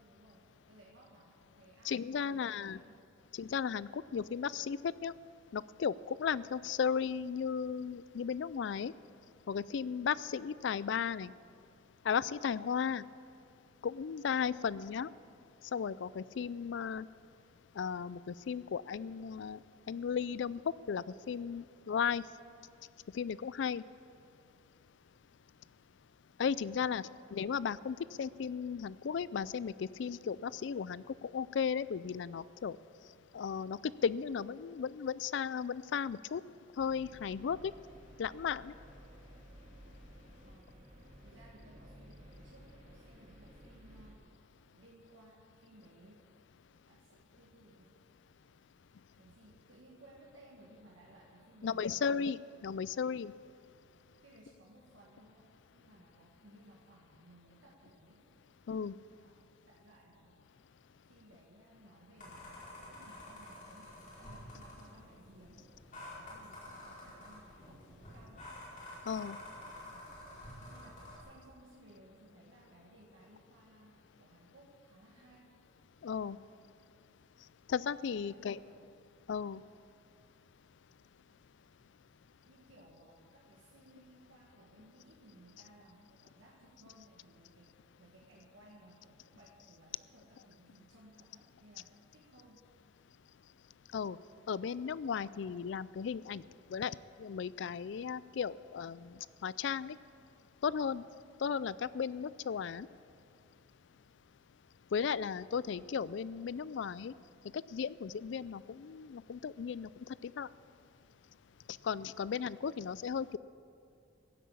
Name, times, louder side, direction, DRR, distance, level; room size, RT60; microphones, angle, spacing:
voice 1, 0.0-3.1 26.8-27.2 40.4-46.3 46.9-48.0 48.6-48.8 49.1-52.4 54.2-58.3 59.2-60.3 61.0-68.5 69.7-70.1 70.6-75.6 78.1-79.0 81.7-81.9 82.4-92.6, right 1 dB, 85° right, -3 dB, 1.8 m, -60 dB
voice 2, 1.9-2.8 3.4-5.1 5.5-8.9 9.5-11.3 12.0-13.0 13.8-15.1 15.7-17.1 17.8-19.6 19.9-20.6 20.9-22.3 23.1-23.8 26.4-31.0 31.3-32.8 33.3-36.4 36.8-37.6 38.2-38.7 51.6-52.4 52.6-53.3 58.7-59.0 69.1-69.4 76.0-76.4 77.7-78.6 79.3-79.6 93.9-94.2 94.5-96.4 96.7-99.1 99.4-100.0 100.6-101.0 101.4-102.9 104.9-107.1 107.5-109.9 110.2-110.5 111.8-113.4, left 6 dB, 70° left, 19 dB, 0.4 m, -35 dB
sound 1, 36.8-44.2, equal, 40° right, 2.3 m, -55 dB
sound 2, 62.2-71.2, left 1 dB, 45° left, 4.8 m, -50 dB
16.0 x 8.6 x 8.3 m, 2.4 s
head